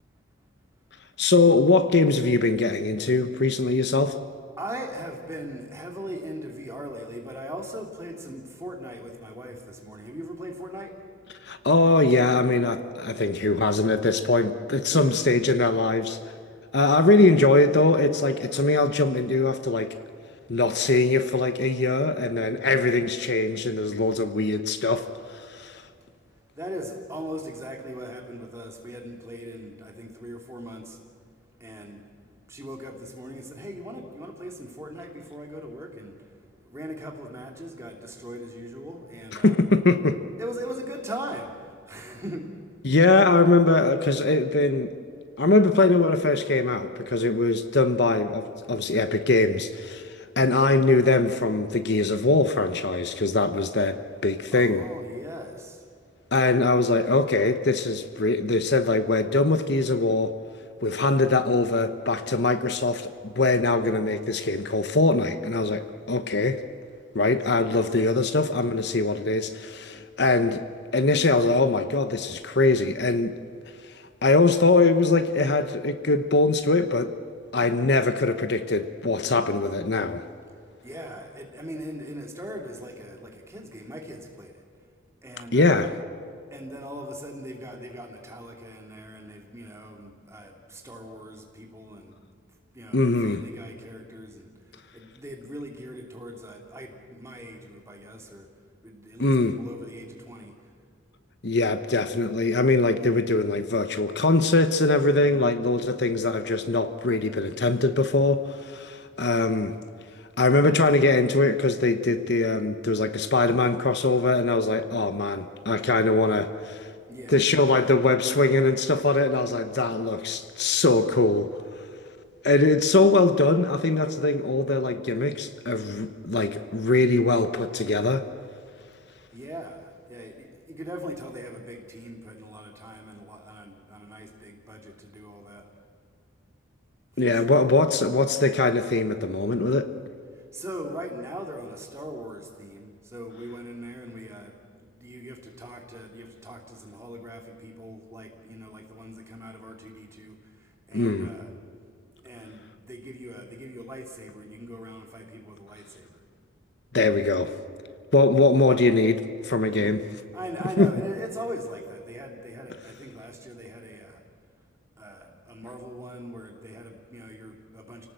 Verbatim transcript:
So, what games have you been getting into recently yourself? I have been heavily into V R lately, but I also played some Fortnite with my wife this morning. Have you ever played Fortnite? Oh, yeah, I mean, I, I think who hasn't at this point at some stage in their lives? Uh, I really enjoy it though. It's like, it's something I'll jump into after like not seeing it for like a year, and then everything's changed and there's loads of weird stuff. That is almost exactly what happened with us. We hadn't played in I think three or four months, and she woke up this morning and said, "Hey, you want to you want to play some Fortnite before I go to work?" And ran a couple of matches, got destroyed as usual, and uh, it was it was a good time. Yeah, I remember because it been. I remember playing it when it first came out because it was done by ob- obviously Epic Games, and I knew them from the Gears of War franchise because that was their big thing. Oh yes. And I was like, okay, this is. Re-. They said like we're done with Gears of War. We've handed that over back to Microsoft. We're now going to make this game called Fortnite. And I was like, okay, right. I love the other stuff. I'm going to see what it is. And initially, I was like, oh my god, this is crazy. And I always thought it was like it had a good bones to it, but I never could have predicted what's happened with it now. Yeah, it, I mean, and, and it started as like a like a kids game. My kids played it, and uh, Yeah. and then all of a sudden they've got they've got Metallica in there, and they've you know uh, Star Wars people, and you know Family Hmm. Guy characters, and it, they had really geared it towards uh, I my age group, I guess, or at least people over the age of twenty. Yeah, definitely. I mean, like they were doing like virtual concerts and everything, like loads of things that have just not really been attempted before. Um, I remember trying to get into it because they did the um, there was like a Spider-Man crossover, and I was like, oh man, I kind of want to. They Yeah, show like the web swinging and stuff on it, and I was like, that looks so cool, and it's so well done. I think that's the thing. All their like gimmicks are like really well put together. yeah, yeah. You, you could definitely tell they have a big team putting a lot of time and a lot on a, on a nice big budget to do all that. Yeah, what what's what's the kind of theme at the moment with it? So right now they're on a Star Wars theme. So we went in there and we uh, you have to talk to you have to talk to some holographic people like you know like the ones that come out of R two D two, and uh, and they give you a they give you a lightsaber and you can go around and fight people with a lightsaber. There we go. What what more do you need from a game? I, I know and it, it's always like that. They had they had a, I think last year they had a uh, uh, a Marvel one where they had a you know you're a bunch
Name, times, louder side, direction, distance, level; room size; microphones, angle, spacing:
voice 1, 1.2-4.2 11.4-16.2 16.7-19.9 20.5-25.8 39.4-40.2 42.8-44.9 45.4-54.8 56.3-60.4 60.8-66.6 67.1-70.6 70.9-73.3 74.2-77.1 77.5-80.2 85.5-85.9 92.9-93.4 99.2-99.6 101.4-109.7 110.4-116.9 117.3-121.8 122.4-128.2 137.2-139.9 150.9-151.3 156.9-157.5 158.1-160.0 160.8-160.9, left 3 dB, 55° left, 1.0 m, -22 dB
voice 2, 4.6-11.0 14.9-15.2 26.5-39.5 40.4-42.5 54.5-55.9 69.8-70.1 80.8-84.7 85.2-85.8 86.5-92.2 92.7-98.5 98.8-100.7 105.1-105.5 117.1-117.5 129.3-135.7 137.1-137.7 140.3-151.5 152.2-156.2 159.6-160.0 160.3-164.2 165.0-168.1, equal, 15° right, 2.8 m, -40 dB
28.5 x 18.5 x 7.7 m
head